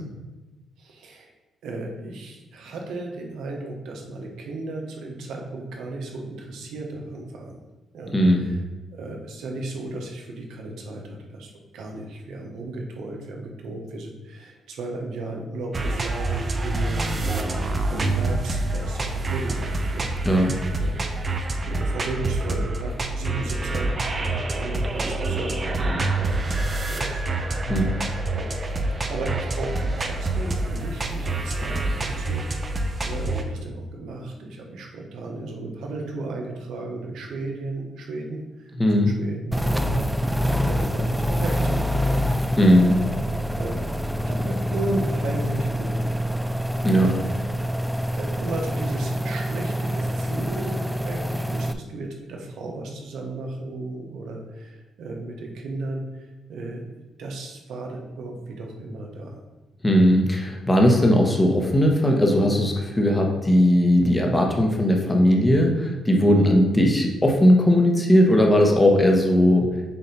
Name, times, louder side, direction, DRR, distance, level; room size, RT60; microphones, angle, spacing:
voice 1, 0.8-1.3 1.6-7.6 7.9-8.6 8.9-20.3 20.8-28.5 29.1-32.8 33.0-42.2 42.5-42.7 43.5-43.8 44.2-46.4 46.9-47.1 48.1-56.1 56.5-56.9 57.2-59.3 60.0-60.2 61.0-61.3, right 2 dB, 80° right, 1 dB, 1.2 m, -35 dB
sound 1, 15.7-33.4, right 2 dB, 30° right, 0.7 m, -26 dB
voice 2, 20.2-20.5 27.7-27.9 38.7-39.1 42.6-43.0 46.8-47.1 59.8-69.7, equal, 15° left, 1 dB, 1.2 m, -18 dB
sound 2, 39.5-51.7, equal, ahead, 0.4 m, -26 dB
7.0 x 2.9 x 5.4 m, 1.2 s
cardioid pair, 90°, 0 cm